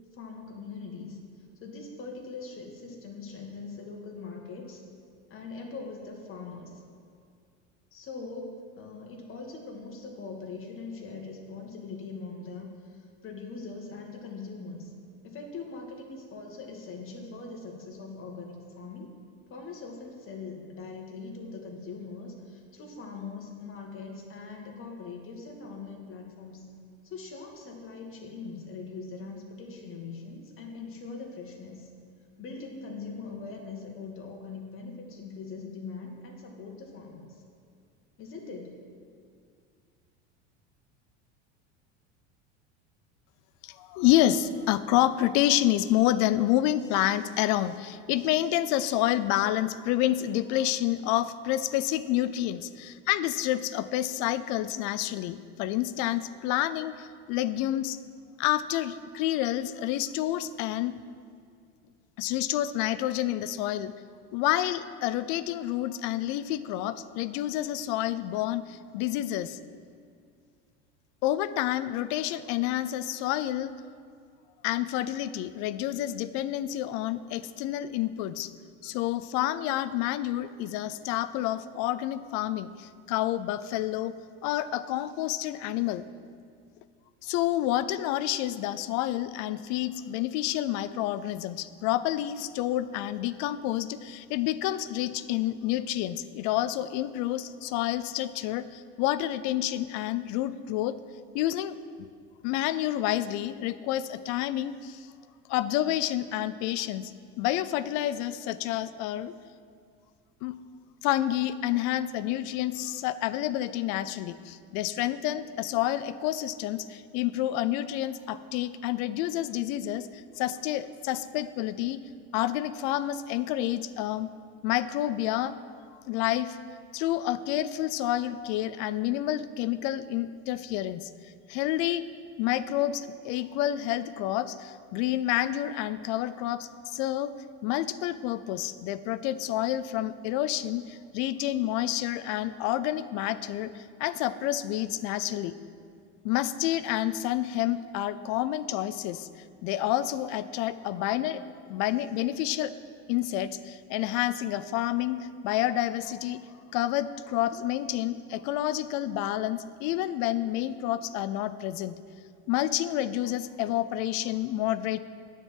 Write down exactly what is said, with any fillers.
farm communities. So this particular system strengthens the local markets and empowers the farmers. So uh, it also promotes the cooperation and shared responsibility among the producers and the consumers. Effective marketing is also essential for the success of organic farming. Farmers often sell directly to the consumers through farmers, markets, and cooperatives and online platforms. So short supply chains reduce the transportation emissions and ensure the freshness. Building consumer awareness about the organic benefits increases demand and support the farmers. Isn't it? Yes, a crop rotation is more than moving plants around. It maintains a soil balance, prevents depletion of specific nutrients, and disrupts a pest cycles naturally. For instance, planting legumes after cereals restores and restores nitrogen in the soil, while uh, rotating roots and leafy crops reduces the soil-borne diseases. Over time, rotation enhances soil and fertility, reduces dependency on external inputs. So, farmyard manure is a staple of organic farming, cow, buffalo, or a composted animal. So, water nourishes the soil and feeds beneficial microorganisms. Properly stored and decomposed, it becomes rich in nutrients. It also improves soil structure, water retention, and root growth. Using manure wisely requires a timing, observation, and patience. Biofertilizers such as uh, fungi enhance the nutrients availability naturally. They strengthen the soil ecosystems, improve a nutrients uptake, and reduces diseases sustain- susceptibility. Organic farmers encourage um, microbial life through a careful soil care and minimal chemical interference. Healthy microbes equal health crops. Green manure and cover crops serve multiple purposes. They protect soil from erosion, retain moisture and organic matter, and suppress weeds naturally. Mustard and sun hemp are common choices. They also attract a bine- bine- beneficial insects, enhancing a farming biodiversity. Covered crops maintain ecological balance even when main crops are not present. Mulching reduces evaporation, moderate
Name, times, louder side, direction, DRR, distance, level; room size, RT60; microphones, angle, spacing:
voice 1, 0.2-1.2 1.6-4.8 5.3-6.8 7.9-14.9 15.2-19.1 19.5-26.6 27.0-31.9 32.4-37.4 38.2-38.7, left 4 dB, 40° left, 1 dB, 1.9 m, -41 dB
voice 2, 43.6-58.0 58.4-61.0 62.2-63.9 64.3-69.6 71.2-73.7 74.6-78.5 78.8-84.2 84.4-86.0 87.2-101.0 101.3-101.8 102.4-105.1 105.5-107.1 107.4-109.3 110.4-110.6 111.0-122.0 122.3-124.3 124.6-125.6 125.9-126.6 126.9-131.1 131.5-132.1 132.4-137.3 137.6-145.6 146.2-149.3 149.6-151.4 151.7-152.7 153.1-162.0 162.5-165.0, left 13 dB, 55° left, 14 dB, 0.5 m, -29 dB
9.7 x 4.7 x 7.5 m, 2.2 s
supercardioid pair, 105°, 34 cm